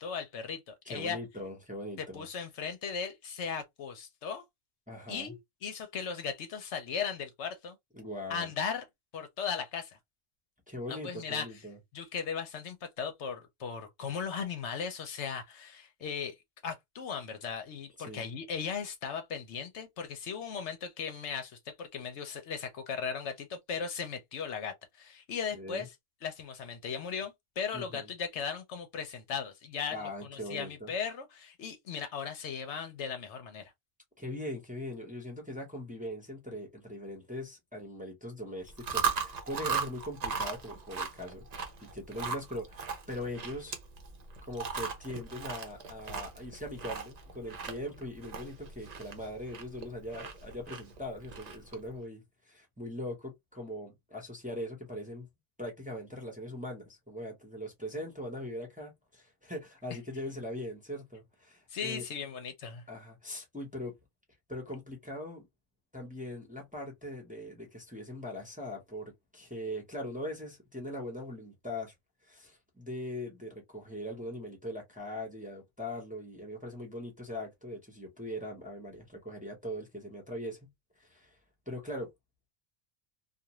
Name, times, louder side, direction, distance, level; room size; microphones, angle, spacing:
voice 1, 0.0-1.2 2.0-4.4 5.1-7.8 8.3-8.8 9.1-10.0 10.9-11.5 11.9-16.4 16.6-25.9 26.2-33.7 61.7-62.8, left 6 dB, 70° left, 0.9 m, -37 dB
voice 2, 0.8-2.3 4.9-5.3 7.9-8.5 10.7-11.8 18.0-18.2 25.5-25.9 27.7-28.1 29.9-30.9 34.2-41.5 41.8-43.7 44.4-55.3 55.6-62.1 62.9-63.9 64.5-65.5 65.9-71.9 72.2-80.7 81.0-81.4 81.7-82.1, left 1 dB, 10° right, 0.8 m, -41 dB
Chewing mastication, 38.7-51.9, right 5 dB, 45° right, 0.6 m, -38 dB
2.5 x 2.3 x 2.9 m
omnidirectional pair, 1.3 m